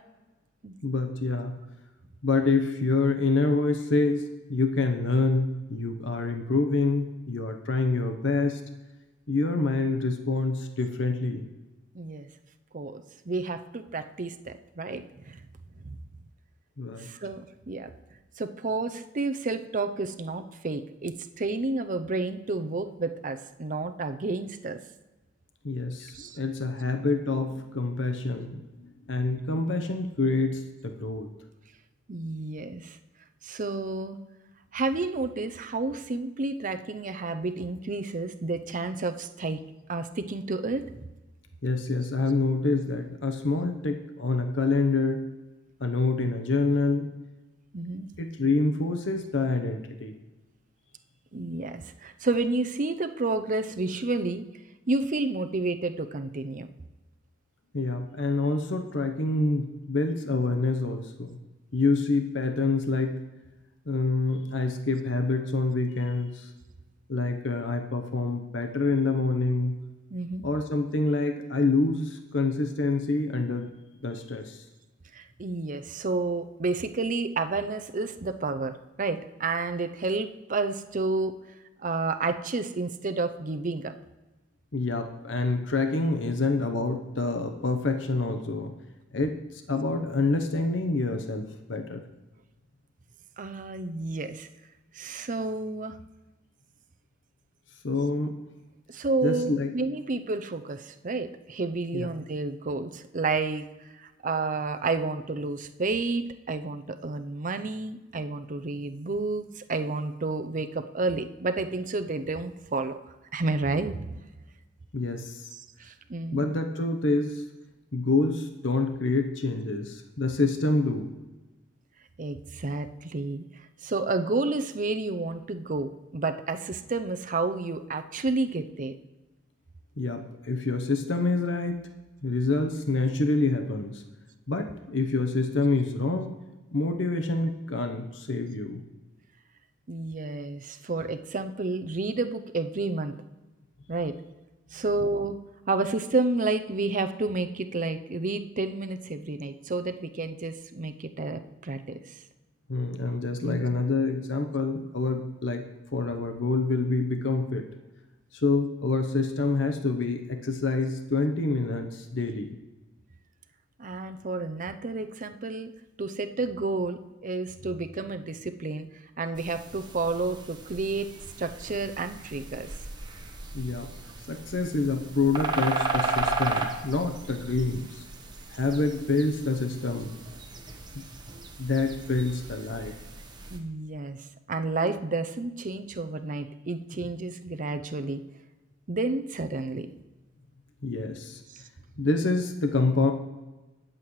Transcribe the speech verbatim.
But yeah, but if your inner voice says you can learn, you are improving, you are trying your best, your mind responds differently. Yes, of course. We have to practice that, right? Right. So, yeah. So, positive self talk is not fake. It's training our brain to work with us, not against us. Yes, it's a habit of compassion, and compassion creates the growth. Yes. So, have you noticed how simply tracking a habit increases the chance of stay, uh, sticking to it? Yes, yes, I have noticed that a small tick on a calendar, a note in a journal, it reinforces the identity. Yes. So, when you see the progress visually, you feel motivated to continue. Yeah, and also tracking builds awareness also. You see patterns like um, I skip habits on weekends, like uh, I perform better in the morning, or something like I lose consistency under the stress. Yes, so basically awareness is the power, right? And it helps us to uh, adjust instead of giving up. Yup, and tracking isn't about the perfection also. It's about understanding yourself better. Uh, yes. So, So just so like many people focus, right, heavily yeah. on their goals. Like, uh, I want to lose weight, I want to earn money, I want to read books, I want to wake up early. But I think so they don't follow. Am I right? Yes. But the truth is goals don't create changes. The system do. Exactly. So a goal is where you want to go, but a system is how you actually get there. Yup. If your system is right, results naturally happens. But if your system is wrong, motivation can't save you. Yes, for example, read a book every month, right? So our system, like, we have to make it like read ten minutes every night so that we can just make it a practice. Hmm, and just like another example, our like for our goal will be become fit. So our system has to be exercise twenty minutes daily. And for another example, to set a goal is to become a discipline, and we have to follow to create structure and triggers. Yeah, success is a product of the system, not the dreams. Habit builds the system, that builds the life. Yes, and life doesn't change overnight, it changes gradually, then suddenly. Yes, this is the compound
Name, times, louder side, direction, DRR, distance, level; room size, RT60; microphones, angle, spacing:
voice 1, 0.8-1.6 2.2-4.2 4.5-8.6 9.3-11.5 16.8-17.1 25.6-31.3 41.6-45.2 45.8-47.1 48.2-50.1 57.7-61.4 61.7-63.2 63.9-66.5 67.1-69.8 70.4-73.7 74.0-74.6 84.7-88.7 89.1-92.0 97.8-98.4 99.2-99.7 101.9-102.1 114.9-115.5 116.3-117.4 117.9-121.1 130.0-131.8 132.2-134.0 134.5-136.3 136.7-138.8 152.7-155.6 155.9-157.6 158.4-162.5 173.5-173.9 174.3-178.0 178.5-180.1 181.6-182.9 190.8-191.4 192.0-193.1, left 3 dB, 70° left, 5 dB, 0.9 m, -27 dB
voice 2, 11.9-12.3 12.7-15.4 15.8-16.0 17.0-17.9 18.4-24.8 26.1-26.4 32.1-33.0 33.4-34.2 34.7-39.6 39.9-41.0 47.7-48.1 51.3-54.4 54.9-56.7 70.1-70.5 75.1-81.3 81.8-84.0 93.4-94.5 94.9-96.0 98.9-103.7 104.0-113.0 113.3-114.2 115.8-116.5 122.2-123.4 123.8-128.9 139.9-143.2 143.9-144.1 144.7-145.4 145.7-151.8 152.1-152.2 153.4-153.6 163.8-165.7 166.0-168.9 169.2-171.1 171.4-172.7 183.5-184.2 184.5-188.2 188.9-189.9 191.5-191.6, right 3 dB, 45° right, 8 dB, 0.6 m, -30 dB
sound 1, 169.3-183.6, right 3 dB, 25° right, 1.2 m, -35 dB
20.0 x 7.6 x 3.2 m, 1.1 s
head